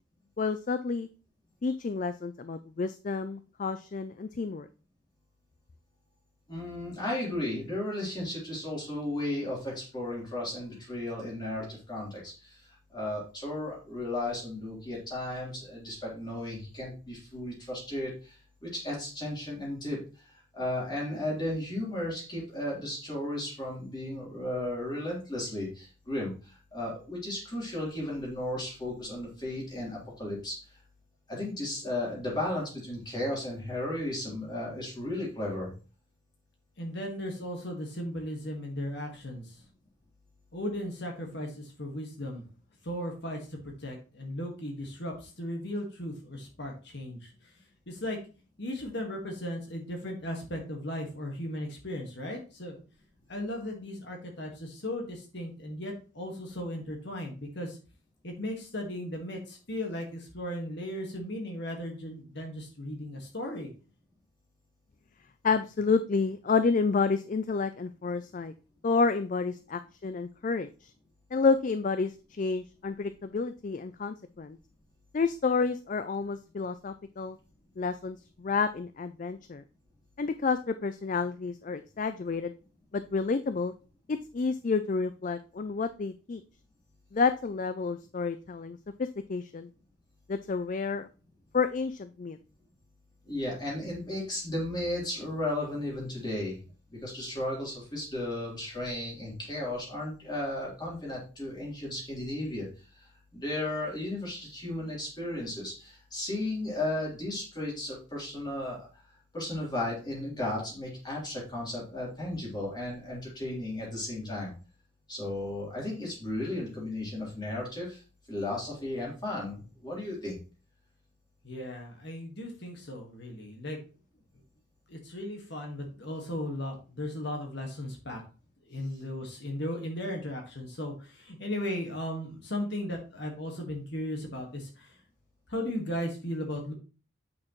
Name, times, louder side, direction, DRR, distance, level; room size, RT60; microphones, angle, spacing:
voice 1, 0.4-1.1 1.6-4.7 65.4-68.5 68.8-70.9 71.3-74.6 75.1-77.4 77.8-79.6 80.2-82.5 82.9-83.7 84.1-86.4 87.1-89.7 90.3-91.1 91.5-92.4, left 4 dB, 40° left, 11 dB, 0.3 m, -30 dB
voice 2, 6.5-30.8 31.3-35.7 93.3-96.6 96.9-109.0 109.3-114.5 115.1-118.0 118.3-120.4, left 1 dB, 20° left, -4 dB, 3.4 m, -35 dB
voice 3, 36.8-39.6 40.5-42.4 42.8-47.5 47.9-48.2 48.6-52.8 53.3-57.8 58.2-63.7 121.4-123.8 124.9-128.2 128.7-135.0 135.5-136.7, left 1 dB, 55° left, 2 dB, 1.8 m, -36 dB
8.7 x 6.3 x 3.1 m, 0.35 s
head